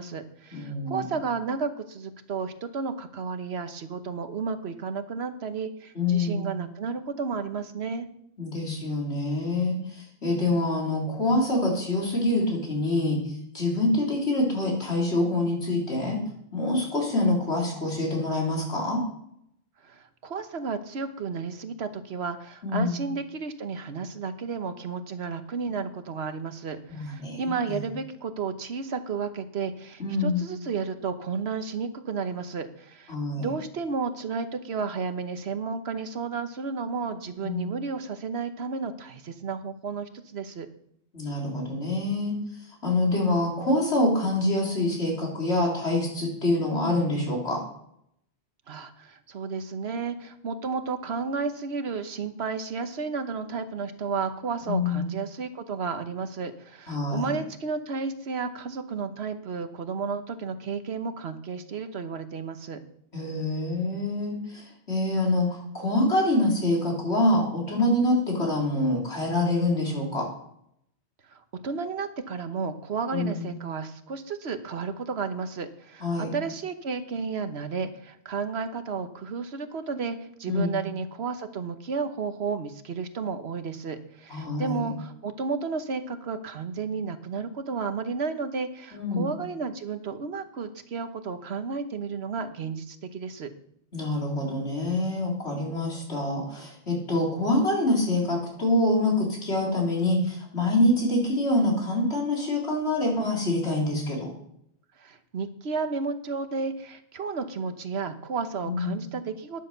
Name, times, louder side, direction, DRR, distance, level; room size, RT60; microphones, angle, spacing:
voice 1, 0.0-8.1 19.8-40.7 48.7-62.8 71.3-93.5 105.0-109.6, right 5 dB, 70° right, 9 dB, 1.3 m, -32 dB
voice 2, 0.5-1.1 6.0-6.5 8.4-13.2 13.5-16.2 16.5-19.0 22.6-23.0 26.9-27.4 27.7-27.8 30.0-30.4 33.1-33.5 37.4-37.7 41.1-42.4 42.8-47.6 54.7-55.1 56.9-57.3 63.1-70.2 73.1-73.5 76.0-76.3 80.5-80.8 84.3-84.9 88.9-89.3 93.9-104.3 108.6-109.1, left 2 dB, 80° left, -2 dB, 3.9 m, -26 dB
10.5 x 9.1 x 6.7 m, 0.72 s
omnidirectional pair, 1.1 m